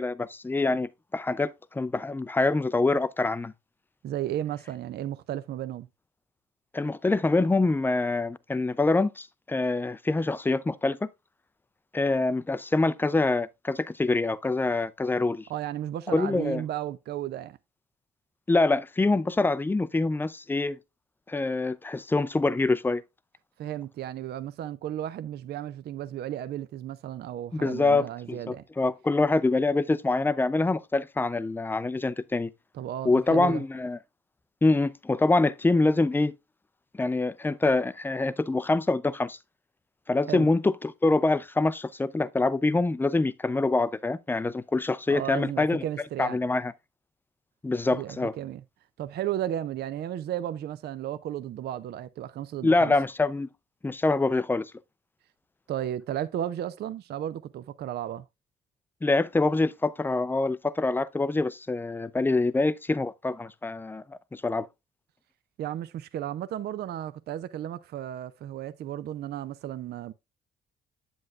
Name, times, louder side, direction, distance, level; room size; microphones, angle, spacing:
voice 1, 0.0-3.5 6.7-11.1 11.9-15.5 16.1-16.6 18.5-20.8 21.3-23.0 27.5-32.5 33.1-34.0 34.6-36.3 37.0-39.4 40.1-45.8 46.2-46.7 47.6-48.3 52.6-53.5 53.8-54.7 59.0-64.7, left 3 dB, 10° left, 0.4 m, -25 dB
voice 2, 4.0-5.9 15.5-17.6 23.6-28.7 32.7-33.6 40.3-40.5 45.1-46.4 47.9-48.6 49.0-52.9 55.7-58.3 65.6-70.1, right 11 dB, 55° right, 0.4 m, -34 dB
7.7 x 7.7 x 2.3 m
cardioid pair, 90°, 20 cm